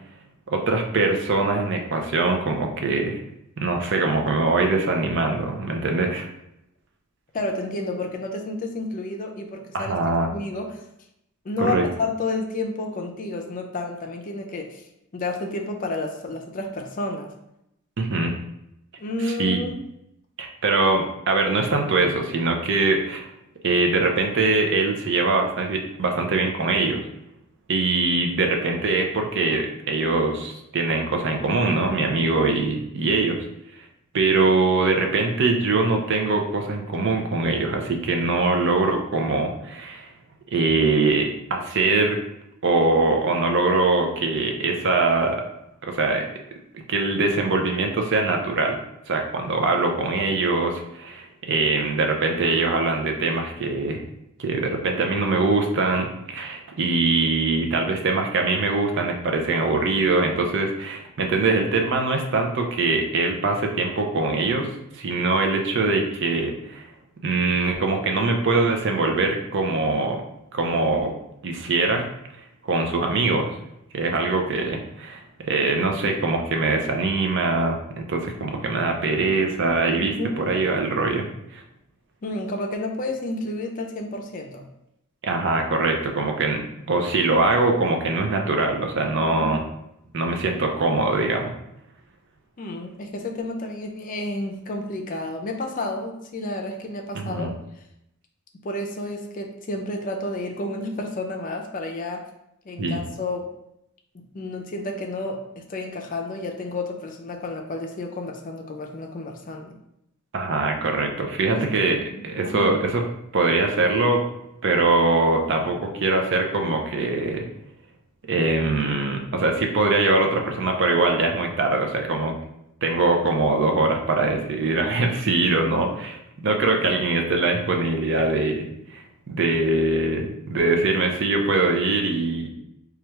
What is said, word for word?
otras personas en la ecuación, como que, no sé, como que me voy desanimando, ¿me entendés? Claro, te entiendo, porque no te sientes incluido y porque sabes que tu Ajá, amigo no va a pasar correcto. todo el tiempo contigo, sino tan, también tiene que darse tiempo para las, las otras personas. Ujú. Mm, Sí, pero a ver, no es tanto eso, sino que eh, de repente él se lleva bastante, bastante bien con ellos. Y de repente es porque ellos tienen cosas en común, ¿no? Mi amigo y, y ellos. Pero de repente yo no tengo cosas en común con ellos, así que no logro como eh, hacer o, o no logro que esa, o sea, que el desenvolvimiento sea natural. O sea, cuando hablo con ellos, eh, de repente ellos hablan de temas que, que de repente a mí no me gustan y tal vez temas que a mí me gustan les parecen aburridos. Entonces, ¿me entiendes? El tema no es tanto que él pase tiempo con ellos, sino el hecho de que mm, como que no me puedo desenvolver como, como quisiera con sus amigos, que es algo que, eh, no sé, como que me desanima, entonces como que me da pereza y viste, por ahí va el rollo. mm, como que no puedes incluirte al cien por ciento. Ajá, correcto, como que, o si lo hago, como que no es natural, o sea, no, no me siento cómodo, digamos. Mm, es que ese tema también es bien complicado. Me ha pasado, sí, la verdad es que me ha Ujú. pasado. Por eso es que siempre trato de ir con una persona más para ya, en Sí, caso no sienta que no estoy encajando, ya tengo otra persona con la cual yo sigo conversando, conversando, conversando. ajá, correcto. Fíjate que eso, eso podría hacerlo, pero tampoco quiero hacer como que, em, o sea, sí podría llevar a otra persona, pero igual ya es muy tarde, o sea, como tengo como dos horas para decidir a ver si ir o no. No creo que alguien esté en la disponibilidad de, de, de decirme si yo puedo ir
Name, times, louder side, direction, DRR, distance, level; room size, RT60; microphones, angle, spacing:
voice 1, 0.5-3.2 3.6-6.3 9.7-10.3 11.6-11.9 18.0-18.3 19.4-19.6 20.4-23.3 23.6-27.0 27.7-33.4 34.1-40.1 40.5-42.2 42.6-45.4 45.8-46.2 46.7-48.8 49.1-54.0 54.4-66.8 67.2-70.2 70.5-71.1 71.4-72.1 72.7-73.5 73.9-81.6 85.2-86.6 86.9-89.6 90.1-91.5 97.1-97.5 102.8-103.0 110.3-112.0 112.2-113.0 113.3-114.2 114.6-117.4 118.3-122.3 122.8-132.5, right 3 dB, 55° right, 3 dB, 0.5 m, -22 dB
voice 2, 7.3-9.9 10.3-10.8 11.4-14.7 15.1-17.3 19.0-19.8 80.0-80.4 82.2-84.7 89.3-89.6 92.6-97.5 98.6-102.2 102.6-103.5 104.1-109.8 111.5-111.6 112.1-112.7, left 2 dB, 40° left, 2 dB, 0.5 m, -30 dB
3.2 x 2.4 x 4.3 m, 0.81 s
head